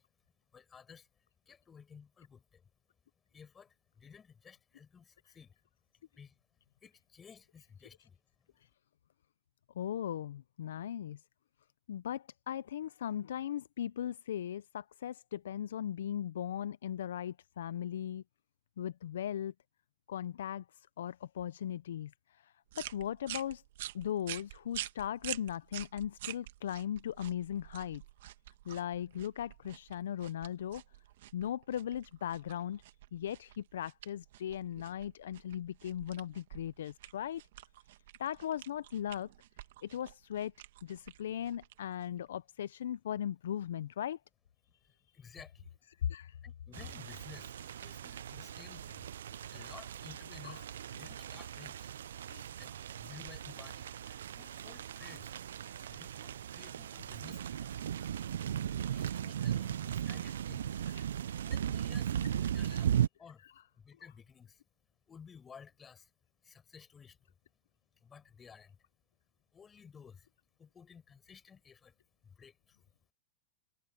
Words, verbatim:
while others kept waiting for good time. Effort didn't just help him succeed, it it changed his destiny. Oh, nice. But I think sometimes people say success depends on being born in the right family with wealth, contacts, or opportunities. But what about those who start with nothing and still climb to amazing heights? Like, look at Cristiano Ronaldo. No privileged background, yet he practiced day and night until he became one of the greatest, right? That was not luck, it was sweat, discipline, and obsession for improvement, right? Exactly. And even in business, the same thing. A lot of entrepreneurs didn't start rich, like Dhirubhai Ambani, who sold trades before creating a business empire. He himself decided day that years with better luck or better beginnings would be world-class success stories too. But they aren't. Only those who put in consistent effort break through.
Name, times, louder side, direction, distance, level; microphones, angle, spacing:
voice 1, 0.5-1.1 1.5-2.6 3.3-5.6 6.2-6.3 6.8-8.2 45.1-45.8 46.4-47.6 47.8-49.1 49.5-51.9 52.6-52.7 53.0-53.9 54.4-55.3 55.9-57.8 58.7-60.8 61.4-62.9 63.2-63.4 63.8-64.6 65.1-66.1 66.4-67.2 68.0-68.8 69.5-70.3 70.6-71.9 72.2-72.8, left 6 dB, 20° left, 6.3 m, -55 dB
voice 2, 9.8-11.2 11.9-18.2 18.8-19.5 20.1-23.6 23.9-28.0 28.7-30.8 31.3-32.8 33.1-37.4 38.2-39.3 39.8-40.5 40.8-44.2 46.1-46.4 50.4-50.6 52.2-52.5 55.8-56.0 58.0-58.1 60.3-60.4 60.9-61.1 62.6-62.8 63.4-63.5, left 10 dB, 80° left, 0.4 m, -38 dB
sound 1, 22.7-42.3, right 14 dB, 65° right, 1.5 m, -48 dB
sound 2, 46.7-63.1, right 10 dB, 85° right, 0.3 m, -37 dB
hypercardioid pair, 135°, 0 cm